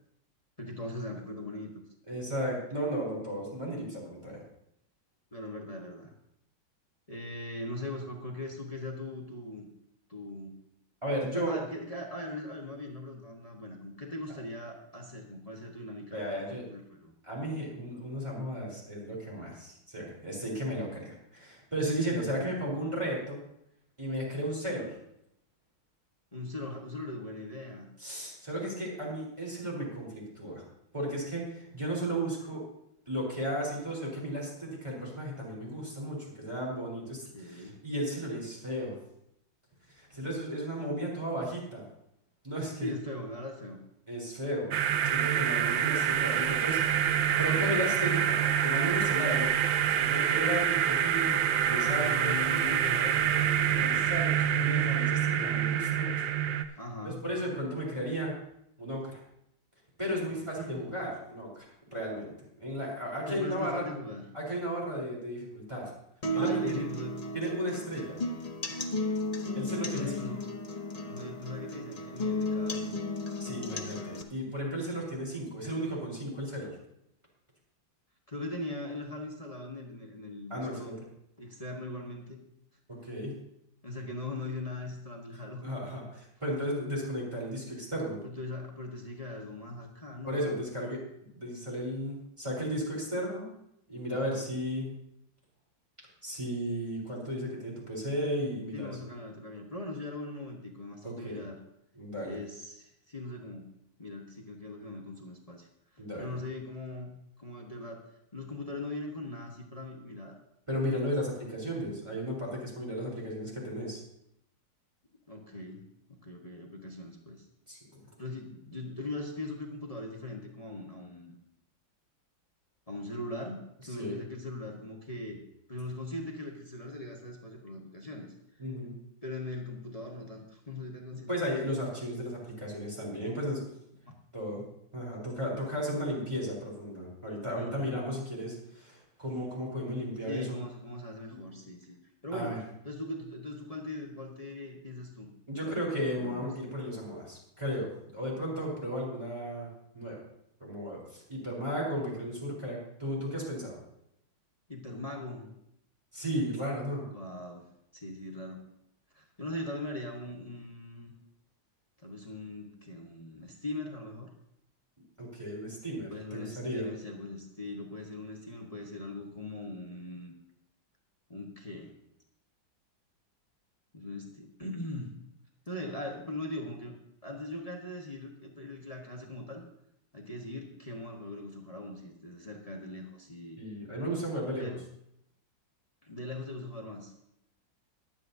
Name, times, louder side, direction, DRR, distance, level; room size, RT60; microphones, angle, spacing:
voice 1, 0.6-1.7 5.3-6.1 7.1-9.7 10.1-10.5 11.3-17.1 22.3-22.6 26.3-27.9 37.0-37.8 42.8-43.8 47.3-47.7 51.9-54.0 56.8-57.2 60.3-61.1 63.3-64.2 66.3-67.1 69.8-70.4 71.0-72.9 78.3-81.0 81.4-82.4 83.8-85.7 88.2-90.5 98.7-101.6 102.2-105.7 106.2-108.0 108.3-110.4 115.3-115.8 116.1-117.5 118.2-121.4 122.9-125.4 125.7-128.3 129.2-131.6 134.0-134.1 137.6-138.1 140.3-145.7 146.1-146.5 154.7-155.5 157.1-157.7 157.9-158.7 159.1-161.1 162.0-164.3 166.1-170.3 171.3-171.9 173.9-175.2 175.7-176.9 177.2-179.6 180.1-183.6 184.4-184.8 186.0-187.1, left 2 dB, 20° left, 0 dB, 1.3 m, -40 dB
voice 2, 2.1-4.4 11.0-11.5 16.1-16.7 17.2-23.4 24.0-24.9 28.0-30.6 30.9-32.6 33.1-39.0 39.9-41.8 42.4-42.9 44.1-44.7 45.0-46.9 47.4-49.6 50.0-52.3 53.7-56.3 57.0-58.4 58.8-59.2 60.0-61.7 61.9-62.3 62.6-63.8 64.3-65.9 66.3-66.8 67.3-68.2 69.5-70.2 71.2-71.3 73.4-76.7 80.5-80.9 82.9-83.4 85.6-88.2 90.2-91.0 91.4-93.5 93.9-94.9 96.2-98.9 101.0-101.4 102.0-102.4 106.0-106.4 110.7-114.0 117.7-118.0 123.9-124.2 128.6-129.0 131.3-133.6 134.3-134.6 134.9-140.6 141.5-141.6 142.3-142.6 145.5-149.7 149.9-150.2 150.6-153.8 156.1-157.1 165.2-166.9 183.6-184.8, equal, 15° right, -5 dB, 4.1 m, -34 dB
sound 1, 44.7-56.6, right 9 dB, 75° right, 1.4 m, -26 dB
sound 2, 66.2-74.2, left 1 dB, 45° left, 0.5 m, -34 dB
22.5 x 9.0 x 2.8 m, 0.76 s
omnidirectional pair, 2.1 m